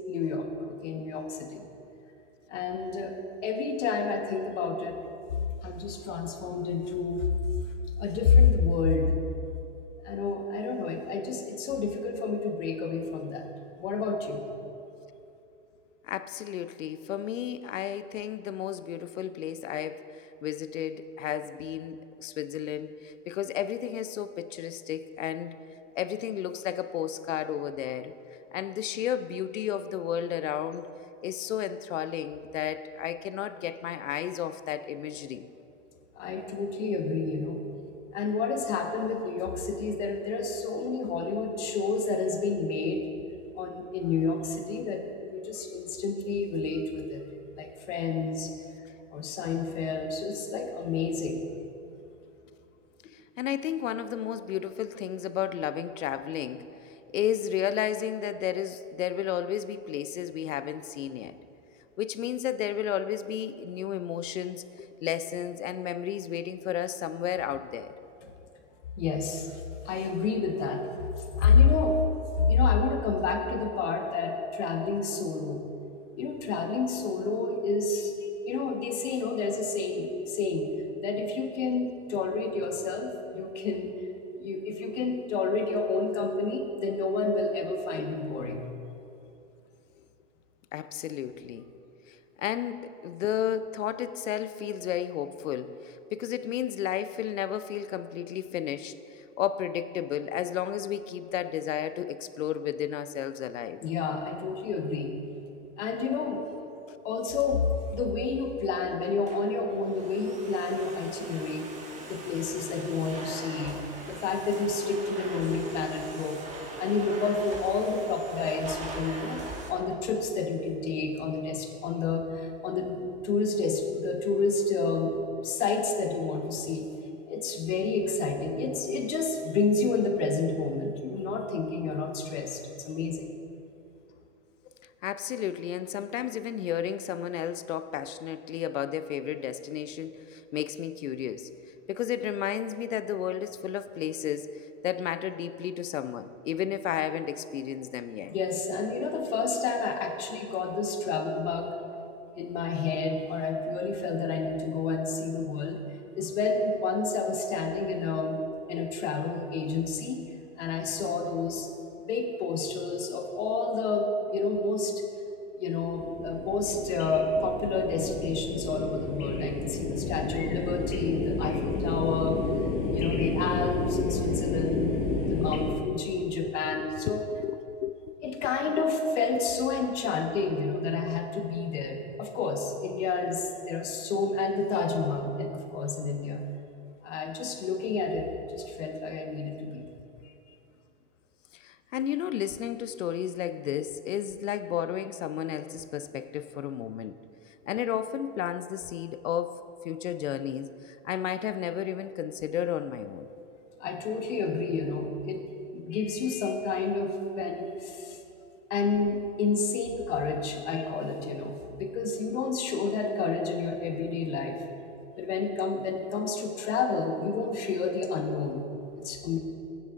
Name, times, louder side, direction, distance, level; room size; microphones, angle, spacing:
voice 1, 0.1-1.7 2.5-3.1 3.4-5.0 5.6-7.3 8.0-9.1 10.0-13.4 13.8-14.4 36.2-37.6 38.1-43.1 43.5-45.0 45.3-47.2 47.6-48.5 49.1-51.5 69.0-70.8 71.4-72.0 72.4-75.6 76.2-80.7 81.0-84.0 84.4-88.6 103.8-105.1 105.8-106.5 107.0-111.7 112.1-113.8 114.1-116.4 116.8-119.4 119.7-125.1 125.4-126.9 127.3-133.3 148.3-151.7 152.3-155.8 156.1-158.4 158.7-160.3 160.6-161.7 162.0-164.9 165.6-172.4 172.9-174.9 175.2-177.2 178.2-186.4 187.0-189.9 203.8-205.4 205.7-208.2 208.7-214.6 215.2-218.6 219.0-219.4, left 4 dB, 70° left, 1.4 m, -29 dB
voice 2, 16.1-25.6 26.0-28.1 28.5-30.9 31.2-35.5 53.1-61.4 62.0-67.9 90.7-91.7 92.1-103.8 135.0-141.5 141.9-148.3 175.4-175.5 176.5-176.6 176.8-178.2 178.8-178.9 191.5-197.2 197.6-203.3, left 10 dB, 90° left, 0.6 m, -33 dB
Domestic sounds home sounds, 109.0-119.7, right 2 dB, 20° right, 1.3 m, -41 dB
sound 1, 165.9-175.7, left 3 dB, 35° left, 1.4 m, -31 dB
15.5 x 10.0 x 2.5 m
hypercardioid pair, 125°, 37 cm